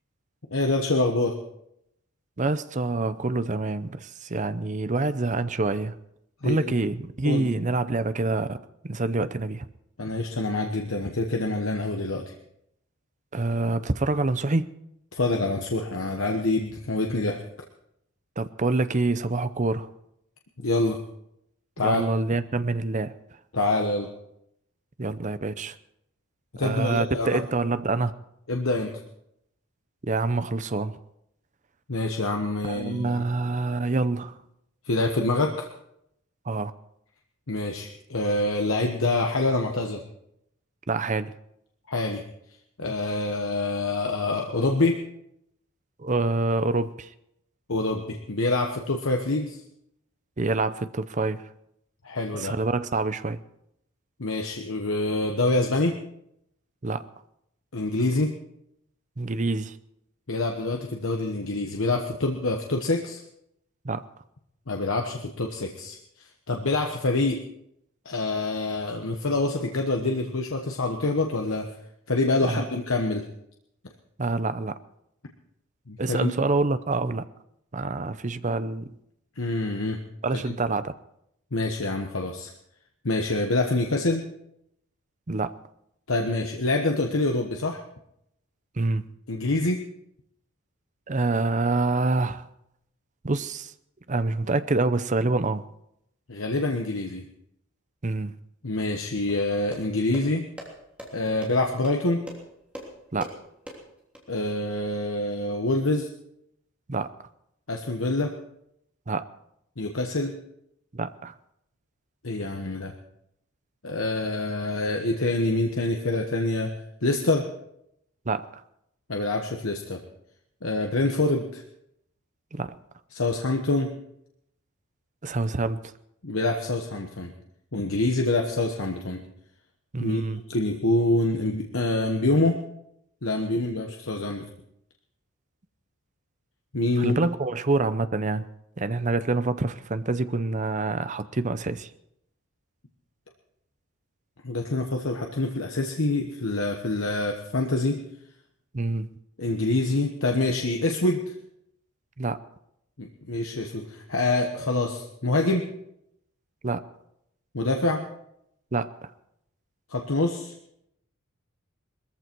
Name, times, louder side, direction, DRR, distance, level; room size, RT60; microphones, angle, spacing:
voice 1, 0.5-1.3 6.4-6.6 7.2-7.5 10.0-12.3 15.1-17.4 20.6-21.0 21.8-22.0 23.5-24.1 26.5-27.4 28.5-28.9 31.9-33.2 34.9-35.7 37.5-40.0 41.9-42.2 42.8-45.0 47.7-49.6 52.0-52.5 54.2-55.9 57.7-58.3 60.3-63.2 64.7-66.0 66.5-67.4 68.0-71.7 72.1-73.3 75.9-76.3 79.4-80.0 80.3-80.5 81.5-82.5 83.0-84.2 86.1-87.8 89.3-89.8 96.3-97.2 98.6-100.5 101.1-102.2 104.3-106.1 107.7-108.3 109.8-110.3 112.2-112.9 113.8-116.7 117.0-117.5 119.1-120.0 120.6-121.6 123.1-123.9 126.2-127.3 127.7-129.2 130.0-132.6 133.2-134.4 136.7-137.2 144.4-148.0 149.4-151.3 153.0-155.7 157.5-158.1 159.9-160.5, left 2 dB, 70° left, 2 dB, 1.2 m, -26 dB
voice 2, 2.4-6.0 6.4-8.6 8.8-9.7 13.3-14.7 18.4-19.9 21.8-23.1 25.0-25.7 26.6-28.1 30.0-31.0 32.7-34.4 36.5-36.7 40.9-41.3 46.0-47.1 50.4-51.4 52.3-53.4 56.8-57.0 59.2-59.8 63.8-64.0 72.4-72.6 74.2-74.7 76.0-77.2 77.7-78.9 80.2-80.9 85.3-85.5 88.8-89.0 91.1-92.5 93.2-93.7 94.1-95.7 98.0-98.4 103.1-103.3 106.9-107.1 109.1-109.3 110.9-111.3 118.3-118.5 122.5-122.8 125.2-125.8 129.9-130.4 137.0-138.5 138.8-141.9 148.7-149.1 152.2-152.4 156.6-156.8 158.7-159.1, right 3 dB, 35° right, 13 dB, 0.7 m, -26 dB
sound 1, 99.3-104.2, equal, 5° right, 3.2 m, -44 dB
20.5 x 14.5 x 4.6 m, 0.77 s
head